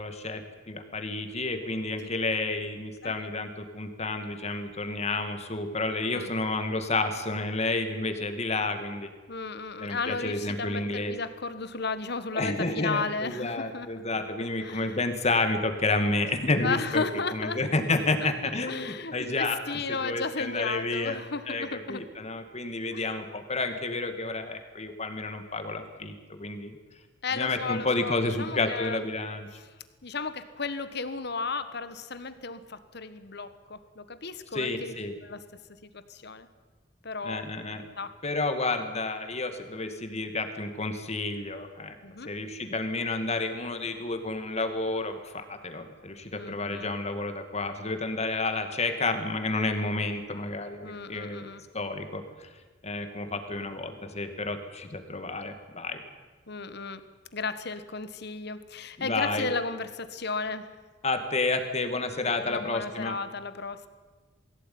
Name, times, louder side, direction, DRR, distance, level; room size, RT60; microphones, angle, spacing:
voice 1, 0.0-9.1 9.8-11.1 12.3-17.0 17.3-21.2 21.5-26.8 27.3-29.5 34.5-35.2 37.2-37.9 38.2-42.0 42.3-51.4 51.7-52.5 52.8-56.0 59.0-59.5 61.0-63.2, left 2 dB, 35° left, 7 dB, 2.2 m, -30 dB
voice 2, 9.3-14.0 14.6-15.0 16.6-17.6 18.7-22.0 22.9-23.0 27.2-29.0 30.0-35.0 35.2-35.4 35.8-36.5 37.0-37.4 38.0-38.1 42.0-42.3 46.3-46.9 50.8-51.6 56.5-57.0 57.3-60.6 62.5-63.9, left 4 dB, 60° left, 12 dB, 1.5 m, -34 dB
21.0 x 16.0 x 9.5 m, 1.4 s
head